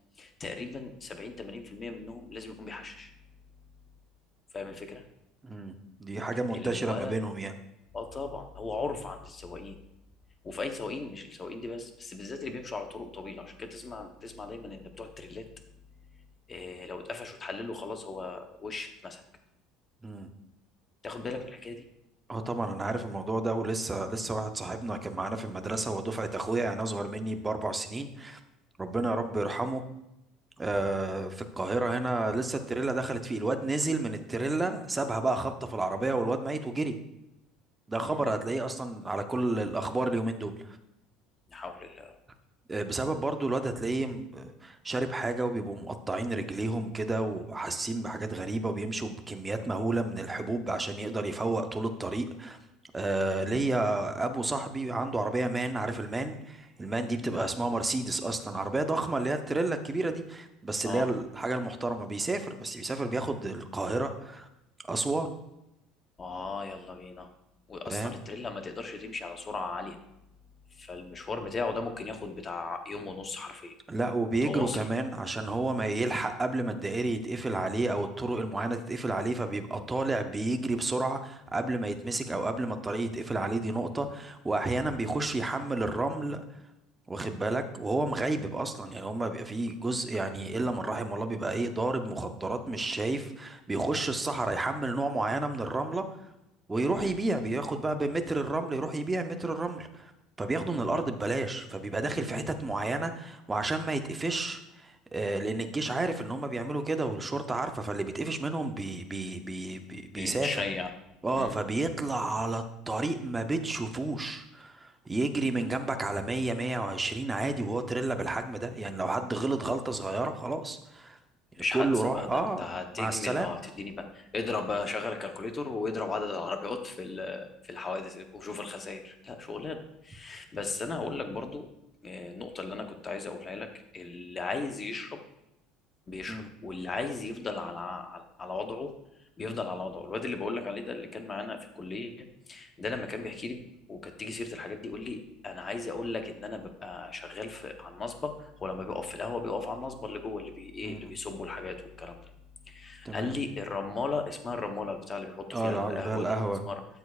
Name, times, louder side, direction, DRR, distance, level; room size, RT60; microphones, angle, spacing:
voice 1, 0.2-3.1 4.5-5.0 6.5-7.2 7.9-9.8 10.4-15.5 16.5-19.2 21.0-21.8 38.0-38.2 41.5-42.2 57.2-57.5 60.8-61.1 66.2-67.3 67.7-70.0 70.7-73.7 74.4-74.9 97.0-97.1 110.1-110.9 111.4-111.6 121.6-121.9 122.1-131.7 132.0-135.2 136.1-138.9 139.4-143.6 143.9-152.3 152.7-156.3 156.7-156.8, left 3 dB, 20° left, 6 dB, 0.7 m, -37 dB
voice 2, 5.4-5.7 6.0-7.5 20.0-20.3 22.3-28.4 28.8-29.8 30.6-37.0 37.9-40.8 42.7-52.6 52.9-64.5 64.9-65.4 67.9-68.1 73.9-86.4 87.1-96.2 96.7-100.1 100.4-110.6 111.2-121.2 121.7-122.6 123.0-123.5 136.3-136.5 150.8-151.0 153.0-153.3 155.5-156.6, right 2 dB, 10° right, 7 dB, 0.6 m, -31 dB
12.5 x 6.9 x 2.4 m, 0.86 s
cardioid pair, 165°, 0 cm